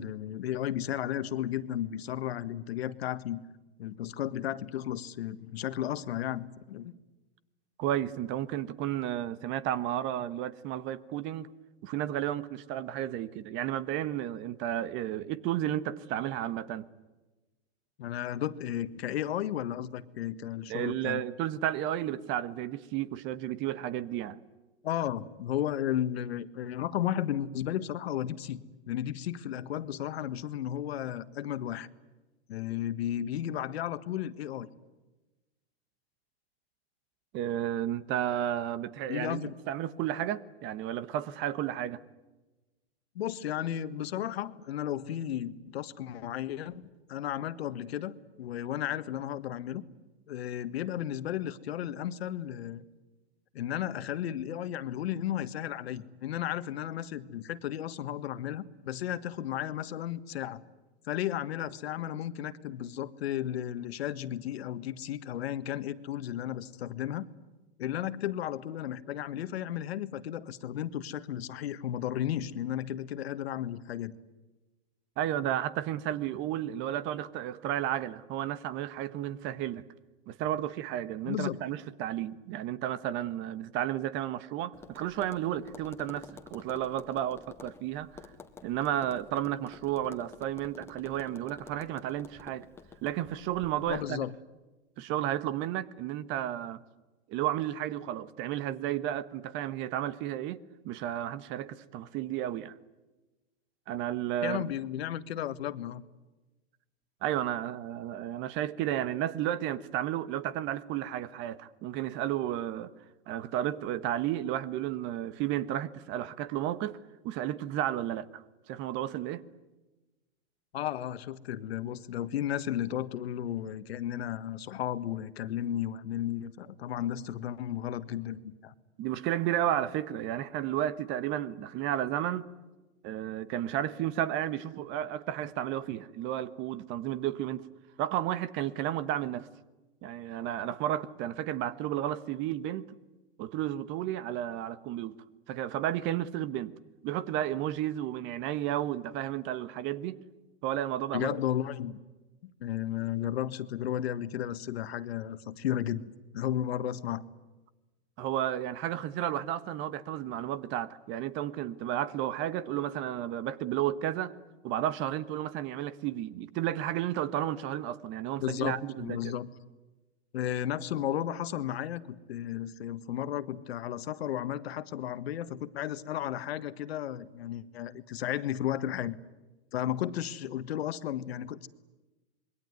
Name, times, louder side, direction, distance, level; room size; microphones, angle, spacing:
voice 1, 0.0-3.4 3.8-6.9 18.0-21.2 24.8-31.9 32.5-34.7 39.1-39.5 43.1-49.8 50.3-52.8 53.5-60.6 61.0-67.3 67.8-74.1 81.2-81.6 93.9-94.3 104.4-106.0 120.7-128.7 151.1-152.0 152.4-156.0 156.3-157.2 168.4-169.5 170.3-179.2 179.7-181.7, left 11 dB, 70° left, 1.6 m, -34 dB
voice 2, 7.8-11.5 11.8-16.8 20.7-24.4 37.3-42.0 75.2-79.8 80.3-88.3 88.6-92.6 93.0-94.3 95.0-96.8 97.3-100.6 100.8-102.8 103.9-104.7 107.2-112.9 113.3-117.0 117.2-119.4 129.0-132.5 133.0-137.7 138.0-139.5 140.0-142.9 143.4-145.2 145.5-146.7 147.0-150.2 150.6-151.4 158.2-164.3 164.6-169.4, right 12 dB, 35° right, 1.2 m, -32 dB
Tap, 84.7-94.0, left 4 dB, 10° left, 1.6 m, -51 dB
26.5 x 22.0 x 9.5 m
hypercardioid pair, 130°, 32 cm